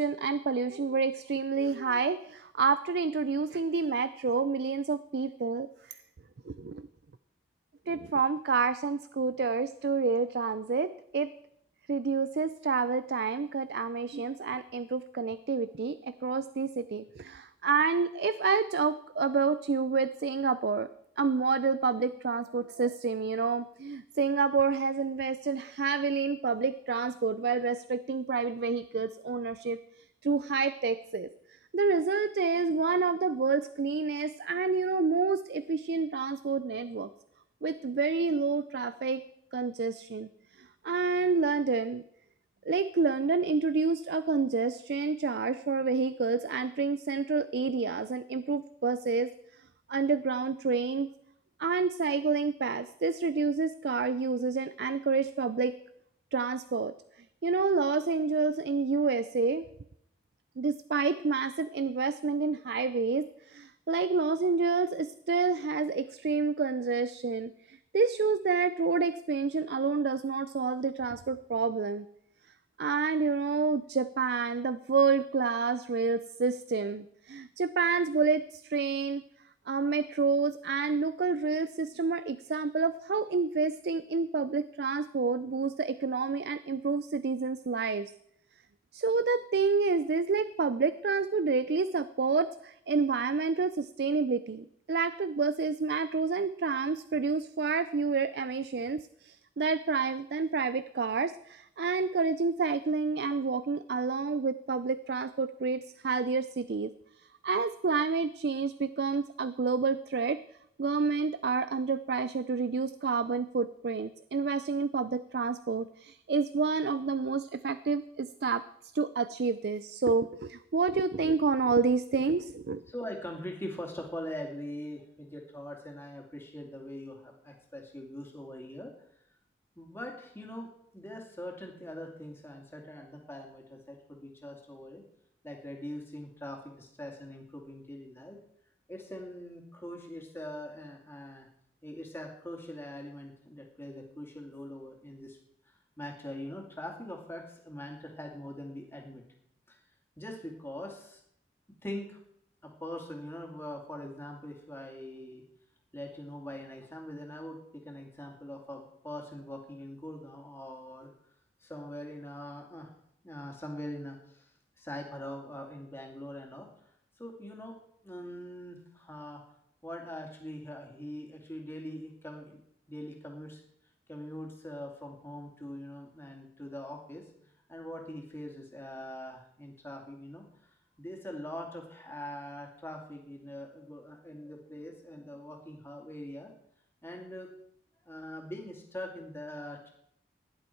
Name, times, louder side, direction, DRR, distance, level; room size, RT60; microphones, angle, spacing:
voice 1, 0.0-6.0 6.5-6.8 7.9-11.3 11.9-20.9 21.2-29.8 30.2-31.3 31.7-37.1 37.6-39.2 39.5-40.3 40.6-42.0 42.7-49.3 49.9-51.1 51.6-55.7 56.3-56.9 57.4-59.7 60.6-72.1 72.8-79.2 79.7-88.1 88.9-106.9 107.4-110.4 110.8-118.6 118.9-122.8, right 4 dB, 60° right, 14 dB, 0.4 m, -29 dB
voice 2, 122.9-128.9 129.8-135.0 135.4-138.4 138.9-141.5 141.8-145.4 145.7-149.2 149.7-149.8 150.2-151.2 151.8-152.2 152.6-155.4 155.9-161.1 161.6-162.9 163.2-167.8 168.0-169.4 169.8-172.6 172.9-173.6 174.1-186.5 187.0-187.5 188.0-189.9, left 1 dB, 15° left, 1 dB, 2.5 m, -43 dB
16.5 x 11.0 x 4.5 m, 0.74 s
head